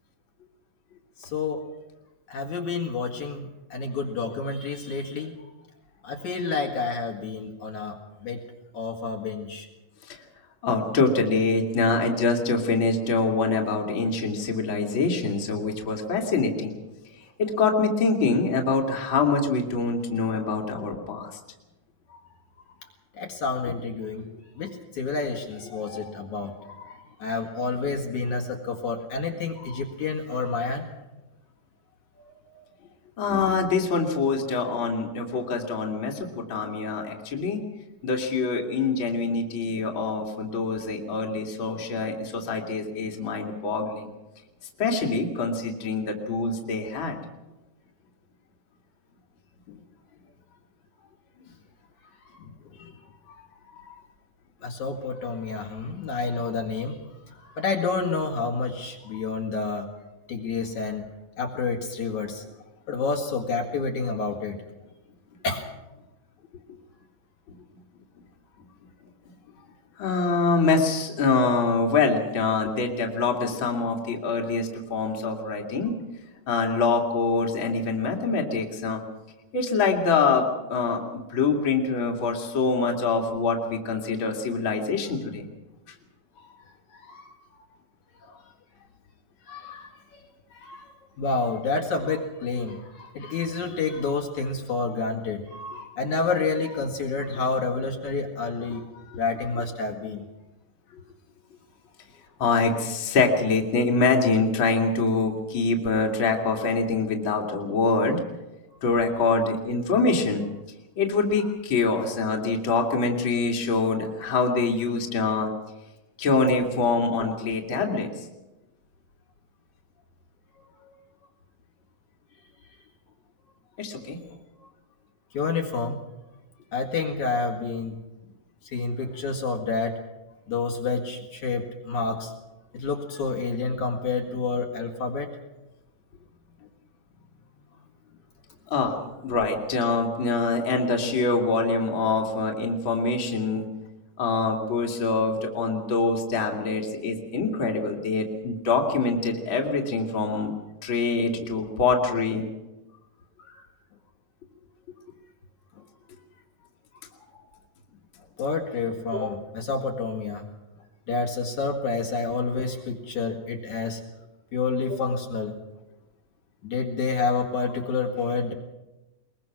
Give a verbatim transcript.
So, have you been watching any good documentaries lately? I feel like I have been on a bit of a binge. Oh, totally. Now, I just uh, finished uh, one about ancient civilizations, uh, which was fascinating. It got me thinking about how much we don't know about our past. That sounds intriguing. Which civilizations was it about? I have always been a sucker for anything Egyptian or Mayan. Uh, this one focused uh, on uh, focused on Mesopotamia. Actually, the sheer ingenuity of those uh, early soci- societies is mind-boggling, especially considering the tools they had. Mesopotamia, hmm, I know the name, but I don't know how much beyond the Tigris and Euphrates rivers. What was so captivating about it? Uh, mess, uh, well, uh, they developed some of the earliest forms of writing, uh, law codes, and even mathematics. Uh, it's like the uh, blueprint uh, for so much of what we consider civilization today. Wow, that's a big claim. It's easy to take those things for granted. I never really considered how revolutionary early writing must have been. Uh, exactly. Imagine trying to keep uh, track of anything without a word to record information. It would be chaos. Uh, the documentary showed how they used uh, cuneiform on clay tablets. It's okay. Cuneiform, I think I have been seeing pictures of that, those wedge-shaped marks. It looked so alien compared to our alphabet. Ah, right. Uh, uh, and the sheer volume of uh, information uh, preserved on those tablets is incredible. They documented everything from trade to pottery. Poetry from Mesopotamia. That's a surprise. I always picture it as purely functional. Did they have a particular poet?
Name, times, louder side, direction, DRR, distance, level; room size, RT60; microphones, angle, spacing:
voice 1, 1.2-1.6 2.3-5.3 6.0-8.4 8.7-9.7 22.1-22.2 23.1-24.3 24.6-30.9 32.2-32.6 34.7-34.8 49.7-49.8 52.3-52.9 53.3-54.0 54.6-57.0 57.4-59.9 60.3-61.0 61.4-62.4 62.9-64.6 65.4-65.6 69.6-69.7 86.9-87.3 88.2-88.4 89.5-90.2 90.5-90.9 91.2-100.2 111.4-111.5 117.3-117.4 120.8-121.0 124.6-124.7 125.3-126.0 126.7-128.0 128.6-130.0 130.5-132.3 132.7-135.3 153.4-153.7 155.8-155.9 157.2-157.4 158.4-160.4 161.1-164.0 164.5-165.5 166.6-168.5, left 4 dB, 60° left, 1 dB, 3.2 m, -29 dB
voice 2, 10.6-16.7 17.4-21.3 33.2-37.6 38.0-44.1 44.8-47.2 70.0-75.9 76.5-79.0 79.5-81.0 81.3-85.5 102.4-108.2 108.8-110.4 111.0-115.5 116.2-118.1 123.8-124.2 138.7-143.6 144.2-150.5 150.8-152.4, left 4 dB, 40° left, 1 dB, 2.8 m, -25 dB
22.0 x 22.0 x 6.0 m, 1.0 s
omnidirectional pair, 3.9 m